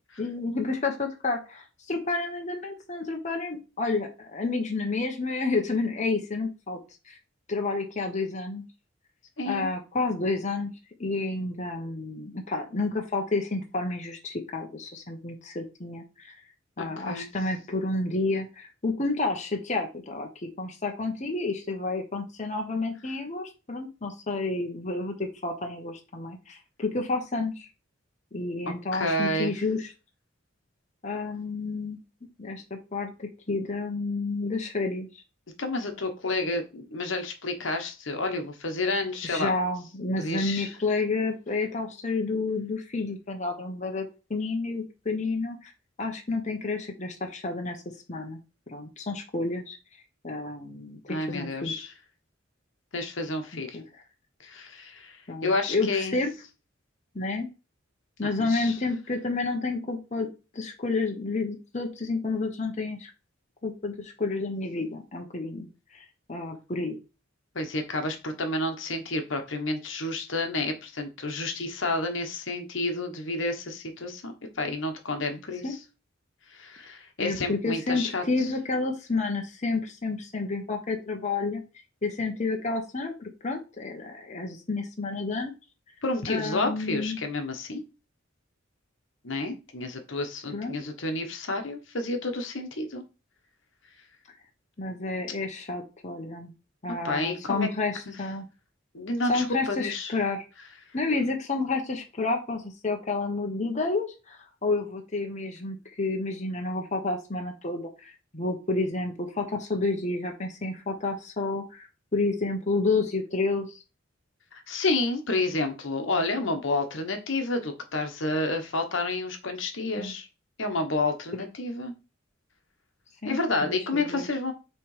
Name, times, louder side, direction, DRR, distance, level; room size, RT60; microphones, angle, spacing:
voice 1, 0.2-6.8 7.1-7.2 7.5-8.6 9.4-10.7 11.0-16.4 16.8-27.7 28.3-29.9 31.0-32.0 32.4-35.1 39.2-45.7 46.0-47.8 48.1-48.4 48.7-49.8 50.2-51.7 53.5-53.8 55.3-56.3 57.1-57.5 58.2-60.3 60.5-63.1 63.6-67.0 75.6-75.8 77.2-81.6 82.0-85.5 86.3-87.2 90.5-90.8 94.8-96.5 96.8-98.5 99.3-100.4 100.9-111.9 112.1-113.8 120.0-120.1 123.2-124.3, left 3 dB, 35° left, 2 dB, 1.1 m, -30 dB
voice 2, 9.4-9.7 16.8-17.3 28.9-29.6 35.6-39.5 40.2-40.7 51.1-51.9 52.9-53.8 54.4-56.2 58.2-58.8 67.5-75.8 76.5-78.5 86.0-87.8 89.2-93.0 97.0-97.7 98.1-98.2 98.9-100.1 114.5-120.3 120.6-121.9 123.2-124.5, left 2 dB, 75° left, 5 dB, 1.2 m, -30 dB
6.6 x 3.2 x 4.9 m, 0.30 s
head